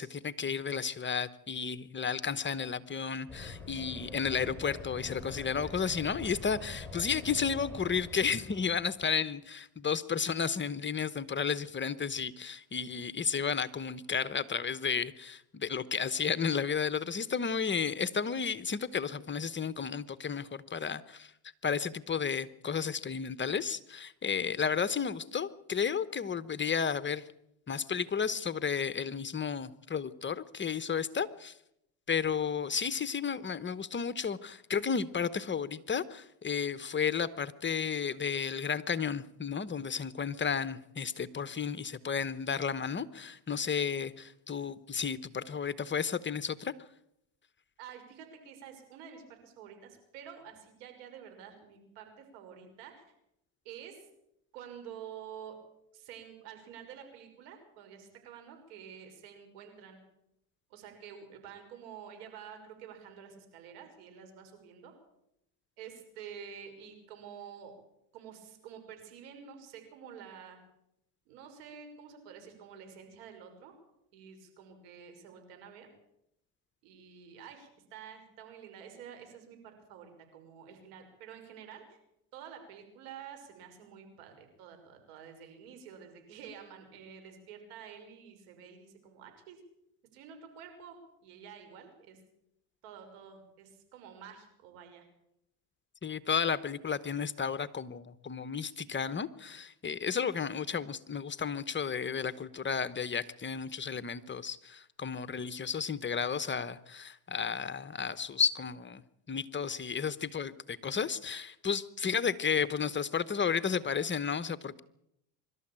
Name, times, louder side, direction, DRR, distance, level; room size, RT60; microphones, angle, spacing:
voice 1, 0.0-21.3 21.6-27.2 27.7-31.5 32.1-46.7 96.0-109.0 109.3-114.8, left 6 dB, 25° left, 15 dB, 1.0 m, -33 dB
sound 1, 3.3-9.0, left 3 dB, 5° left, 6.6 m, -45 dB
voice 2, 47.8-53.1 53.6-54.1 54.5-55.6 55.9-60.0 60.7-64.9 65.8-67.7 68.1-70.6 71.3-73.7 74.1-75.9 76.8-82.0 82.3-89.6 90.1-92.2 92.8-95.1, right 8 dB, 80° right, 5 dB, 6.1 m, -49 dB
24.5 x 13.0 x 8.8 m, 0.81 s
supercardioid pair, 85°, 46 cm